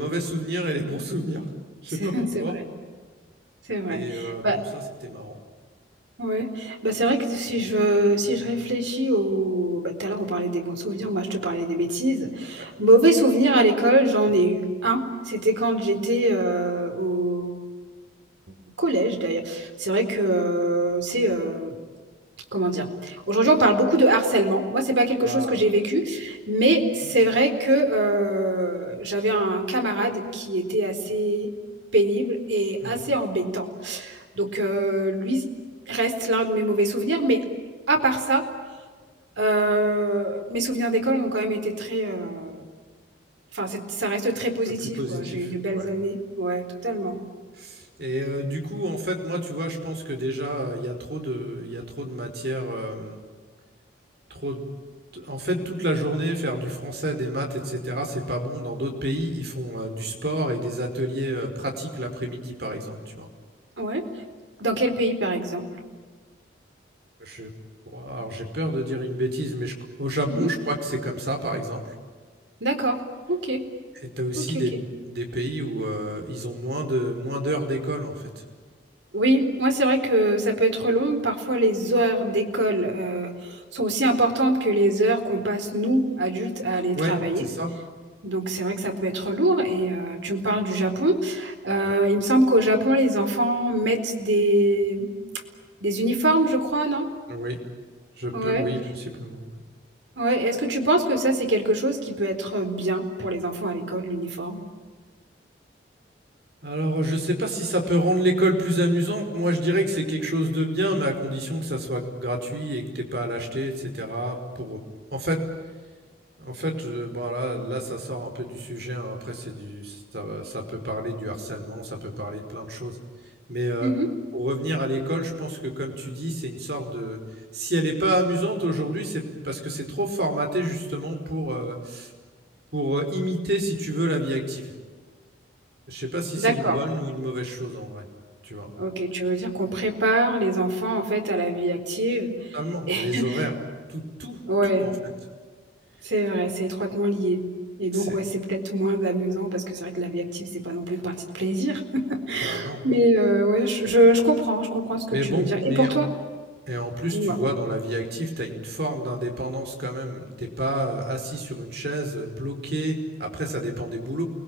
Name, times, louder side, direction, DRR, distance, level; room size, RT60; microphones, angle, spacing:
voice 1, 0.0-1.5 1.8-2.1 2.4-2.5 3.9-4.6 5.0-5.4 12.6-12.7 25.2-25.6 32.8-33.0 44.7-45.9 47.6-53.2 54.3-54.6 55.1-63.3 67.2-67.5 67.9-71.8 74.2-74.7 75.1-78.3 87.0-87.7 91.8-91.9 97.3-97.6 98.2-99.6 106.6-114.8 115.1-115.4 116.4-123.0 123.5-123.9 124.3-127.2 127.5-132.1 132.7-134.7 135.9-138.1 138.4-138.7 142.5-143.5 143.9-144.9 147.9-148.2 152.4-152.8 155.1-156.0 156.7-164.2, right 1 dB, 60° right, 4 dB, 5.3 m, -28 dB
voice 2, 2.0-2.7 3.7-4.6 6.2-17.6 18.8-21.8 22.5-31.5 31.9-35.5 35.9-37.4 37.9-38.5 39.4-42.6 43.5-47.2 63.8-64.2 64.6-65.7 70.3-70.5 72.6-73.0 73.3-73.6 74.4-74.8 79.1-87.4 88.2-95.1 95.8-97.1 98.3-98.6 100.2-104.6 123.8-124.1 136.4-136.8 138.8-142.3 142.9-143.5 144.5-144.9 146.0-147.4 147.8-156.1 157.1-157.4, right 1 dB, 90° right, 5 dB, 4.2 m, -23 dB
29.0 x 22.0 x 9.0 m, 1.5 s
head